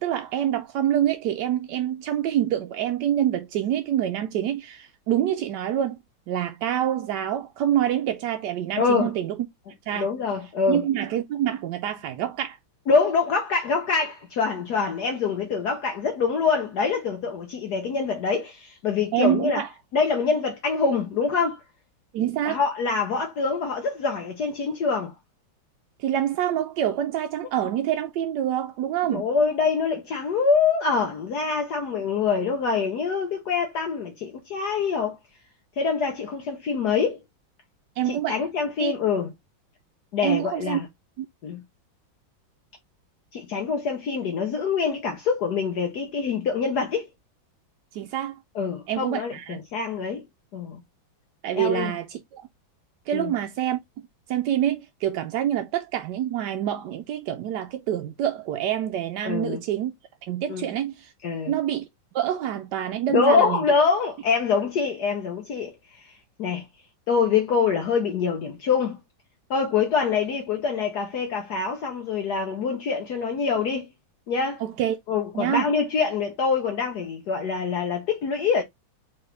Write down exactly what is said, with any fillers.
Tức là em đọc khom lưng ấy thì em em trong cái hình tượng của em, cái nhân vật chính ấy, cái người nam chính ấy, đúng như chị nói luôn, là cao giáo, không nói đến đẹp trai tại vì nam chính Ừ, ngôn tình lúc nào cũng đẹp trai, đúng rồi, ừ. nhưng mà cái gương mặt của người ta phải góc cạnh. Đúng, đúng, góc cạnh, góc cạnh, chuẩn, chuẩn, em dùng cái từ góc cạnh rất đúng luôn. Đấy là tưởng tượng của chị về cái nhân vật đấy. Bởi vì, kiểu Em như cũng là, vậy. đây là một nhân vật anh hùng, đúng không? Chính xác. Họ là võ tướng và họ rất giỏi ở trên chiến trường. Thì làm sao nó kiểu con trai trắng ởn như thế đóng phim được, đúng không? Trời ơi, đây nó lại trắng ởn ra, xong rồi người nó gầy như cái que tăm mà chị cũng chả hiểu. Thế đâm ra chị không xem phim mấy. Em Chị cũng vậy. tránh xem phim, ừ, để, Em cũng gọi không xem. là ừm. Chị tránh không xem phim để nó giữ nguyên cái cảm xúc của mình về cái cái hình tượng nhân vật ấy. Chính xác. Ừ, Em không cũng nó vậy. lại chuyển sang ấy. Ừ. Tại vì Em là chị cái lúc Ừm. mà xem xem phim ấy, kiểu cảm giác như là tất cả những hoài mộng, những cái kiểu như là cái tưởng tượng của em về nam nữ Ừm. chính, tình tiết Ừm. truyện ấy, Ừ. nó bị vỡ hoàn toàn ấy, đâm ra là mình Đúng, bị đúng, em giống chị, em giống chị. Này, tôi với cô là hơi bị nhiều điểm chung. Thôi cuối tuần này đi, cuối tuần này cà phê cà pháo xong rồi là buôn chuyện cho nó nhiều đi nhá. OK Ừ, còn nhá. bao nhiêu chuyện để tôi còn đang phải gọi là là là tích lũy ở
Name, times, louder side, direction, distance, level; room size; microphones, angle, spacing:
voice 1, 0.0-6.0 6.3-9.3 9.9-10.1 10.7-12.6 19.1-19.7 22.1-22.6 26.0-29.3 38.0-38.4 38.8-38.9 40.2-40.8 41.2-41.3 47.9-48.4 48.9-49.6 51.4-52.5 53.1-53.8 54.3-59.9 60.3-61.1 61.5-61.9 62.1-63.6 74.6-75.0 75.3-75.7, right 11 dB, 70° right, 1.0 m, -26 dB
voice 2, 8.8-9.1 9.9-10.8 12.9-19.6 19.9-21.6 22.4-25.1 29.1-35.2 35.8-37.2 38.1-39.3 40.1-40.9 41.4-41.6 43.3-47.1 48.5-50.3 50.5-50.8 51.6-52.0 53.1-53.3 59.2-59.6 60.5-60.7 61.2-61.5 63.1-66.1 66.4-66.7 67.1-69.0 69.5-73.9 74.3-74.6 75.1-78.6, left 5 dB, 60° left, 1.3 m, -25 dB
4.3 x 3.7 x 3.3 m
omnidirectional pair, 2.2 m